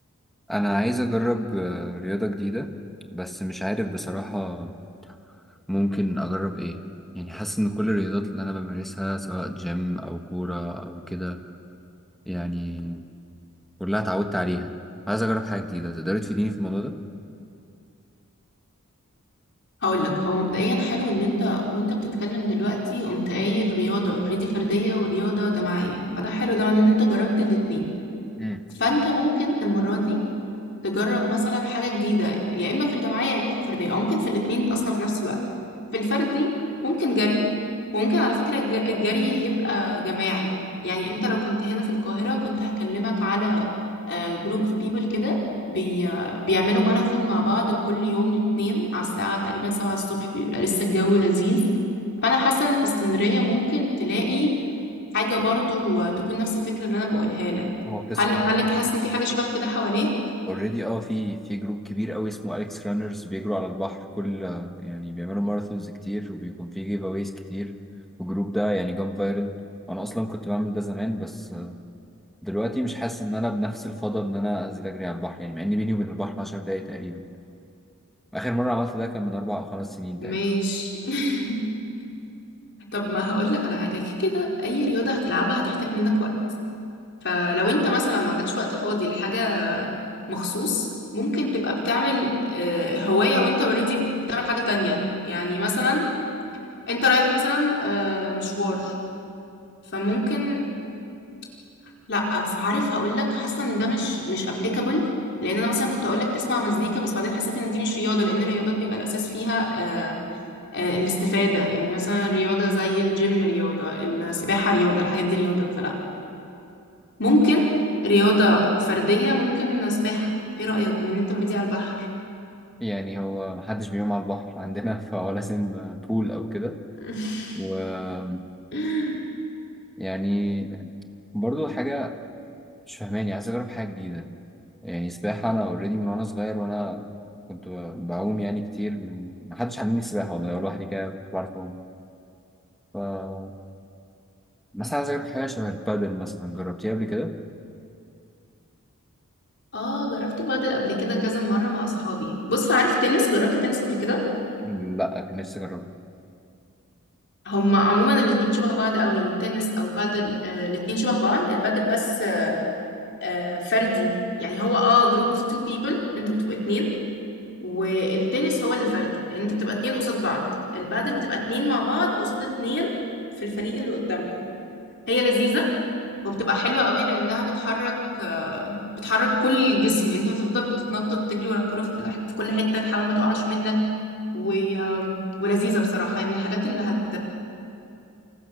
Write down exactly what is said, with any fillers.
انا عايز اجرب آه، رياضة جديدة، بس مش عارف بصراحة. ممكن اجرب ايه؟ يعني حاسس ان كل الرياضات اللي انا بمارسها سواء جيم او كورة او كده، يعني كلها اتعودت عليها. عايز اجرب حاجة جديدة. تقدري تفيديني في الموضوع ده؟ مم. فانت ممكن المرة دي تجرب مثلا حاجة جديدة، يا اما في الجماعية يا اما في الفردية، او ممكن في الاتنين اصلا في نفس الوقت. في الفردي ممكن جري، وممكن على فكرة الج- الجري يبقى جماعي. يعني انت لو كنت هنا في القاهرة كنت هكلمك على جروب اوف بيبل كده، بي بيعملوا ماراثون مع بعض كل يوم اتنين على الساعة تقريبا سبعة الصبح، بيبقى لسه الجو لذيذ. فأنا حاسة إن في اسكندرية ممكن تلاقي حاجة برضو تكون نفس الفكرة اللي أنا بقولها لك. هو في هل هل أنت اسكندرية حاسس إن في حاجة شبه كده حواليك؟ اوريدي اه في في جروب كبير قوي اسمه اليكس رانرز، بيجروا على البحر كل، يعني بيعملوا ماراثونز كتير وبيكون في جيف اويز كتير. والجروب ده يعني جام فايرل، وانا اصلا كنت بعمل ده زمان، بس دلوقتي مش حاسس ان انا بنفس الفضل ان انا انزل اجري على البحر، يعني مع ان بيني وبين البحر عشر دقايق تقريبا. اخر مره عملت ده كان من اربع او خمس سنين تقريبا. ماشي. طب ما هقول لك على حاجة كده، أي رياضة هتلعبها هتحتاج منك وقت. فلو أنت مثلا ما عندكش وقت فاضي لحاجة مخصوص، ممكن تبقى بتعمل آه، هواية وأنت اوريدي بتعمل حاجة تانية. يعني مثلا انت رايح مثلا آه، مشوار، فممكن، لا بس عارف هقول لك، حاسه ان ده مش مش ابليكابل. لان انا مثلا كنت اقول لك تسمع مزيكا، بس بعدين حسيت ان دي مش رياضه، لان الرياضات بيبقى الاساس فيها آه، آه، الاستفاده. يعني مثلا رياضه زي الجيم رياضه، السباحه رياضه، الحاجات دي رياضه، فلا. ممكن رياضه فرديه، ممكن سباحه. ايه رايك بما ان انت اوريدي على البحر؟ يعني هو محدش بيعوم على البحر عندنا في ولا سن بول او كده. و يعني برضو حاجه مش فاهماني، عايز اجرب حاجه جديده. يعني سباحه انا اوريدي من وانا صغير، وانا كنت بعوم يعني كتير. محدش علمني السباحه والله، لوحدي كده كنت بعرف اعوم. ف مثلا عايز اجرب حاجه شبه البادل مثلا، جربتيها قبل كده؟ اه جربت بادل قبل كده كذا مره مع اصحابي. بص، عارف تنس؟ جربت تنس قبل كده؟ لا، كان نفسي اجربها. هما عموما الاتنين شبه بعض قوي، تنس او بادل، آه، الاتنين شبه بعض. البادل بس آه، آه، فردي. يعني هو اه جروب اوف تو بيبل، انتوا بتبقوا اتنين. والتنس هو اللي فردي، يعني انتوا بتبقى اتنين قصاد بعض. البادل بتبقى اتنين مع بعض قصاد اتنين في الفريق اللي قدامكم. هي لذيذة، وبتبقى حلوة قوي لأنها بتحرك آه، بتحرك كل الجسم. يعني انت بتفضل بتتنطط تجري ورا الكورة في كل في كل حتة، تحاول ما تقعش منك. و... ولذيذة بصراحة، يعني من الحاجات اللي هت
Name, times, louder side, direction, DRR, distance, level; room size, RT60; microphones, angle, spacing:
voice 1, 0.5-2.7 3.1-4.7 5.7-6.8 7.1-11.4 12.3-13.0 13.8-14.7 15.1-17.0 28.4-28.6 57.9-58.9 60.4-67.7 68.2-69.5 69.9-71.8 72.4-77.3 78.3-80.4 122.8-126.8 127.5-128.4 130.0-130.9 131.3-132.2 132.9-134.3 134.8-137.0 137.5-141.7 142.9-143.5 144.7-147.3 154.6-155.8, equal, ahead, 5 dB, 1.4 m, -29 dB
voice 2, 19.8-27.9 28.8-30.2 30.8-35.4 35.9-36.5 36.8-37.4 37.9-40.5 40.8-43.7 44.1-45.4 45.7-51.6 52.2-54.5 55.1-57.7 58.2-60.1 80.2-81.6 82.0-82.1 82.9-86.3 87.2-89.9 90.3-96.1 96.9-98.9 99.9-100.6 102.1-105.1 105.4-110.2 110.7-115.9 117.2-117.6 118.0-122.1 127.1-127.6 128.7-129.2 149.7-154.2 157.4-162.6 163.2-166.9 167.6-170.5 170.7-173.0 173.4-174.4 175.1-175.7 176.2-183.8 184.3-185.1 185.4-187.2, left 1 dB, 55° left, -2 dB, 4.5 m, -24 dB
29.0 x 28.5 x 6.7 m, 2.5 s
head